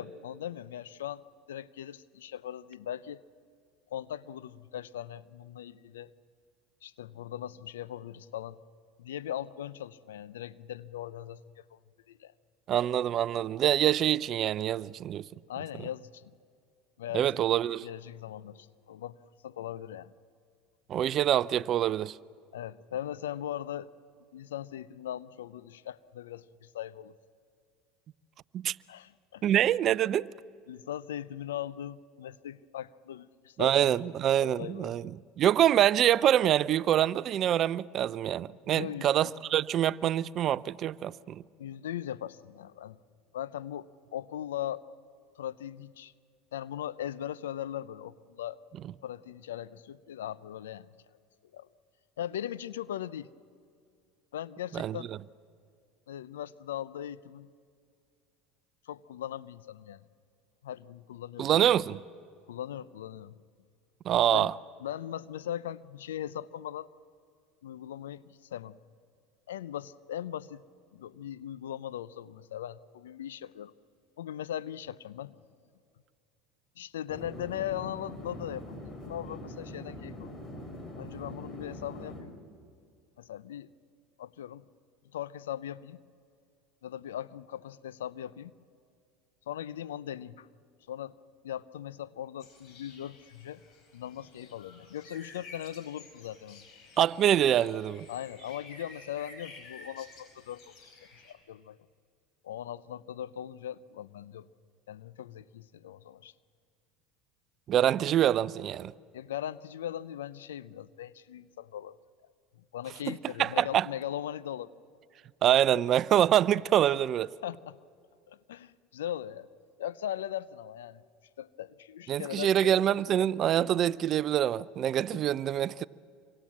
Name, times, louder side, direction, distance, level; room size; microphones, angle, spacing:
voice 1, 0.0-3.2 3.9-6.1 6.8-8.6 9.0-11.8 12.1-12.3 15.5-16.3 17.0-17.5 17.8-19.2 19.4-20.1 22.5-23.9 24.3-27.1 28.9-29.4 30.7-34.0 34.4-35.1 38.7-39.1 41.6-43.0 43.3-44.8 45.4-46.1 46.5-48.6 49.0-50.9 51.5-51.7 52.2-53.3 54.3-55.1 56.1-57.5 58.8-60.0 60.6-61.8 62.5-63.4 64.3-64.5 64.8-66.9 67.6-68.8 69.5-70.6 70.9-73.7 74.2-75.4 76.8-78.7 79.0-80.4 81.0-82.4 83.2-83.7 84.2-84.6 85.1-86.0 86.8-88.5 89.5-90.5 90.9-91.2 91.4-93.6 93.9-96.7 98.1-100.6 101.2-101.8 102.4-104.5 104.9-106.3 109.1-112.0 112.7-114.7 117.4-117.8 118.3-119.5 119.8-121.0 121.4-122.5, left 11 dB, 85° left, 0.6 m, -39 dB
voice 2, 12.7-15.2 17.1-17.9 20.9-22.2 28.5-28.8 29.4-30.3 33.6-35.0 35.4-41.4 54.7-55.2 61.4-62.0 64.0-64.5 97.0-98.1 107.7-108.9 113.1-113.9 115.4-117.3 122.1-125.9, right 11 dB, 45° right, 0.5 m, -25 dB
sound 1, 77.1-82.2, left 1 dB, 35° left, 5.1 m, -43 dB
sound 2, 92.4-101.3, left 3 dB, 55° left, 5.1 m, -52 dB
26.0 x 24.5 x 7.4 m
hypercardioid pair, 85°, 0 cm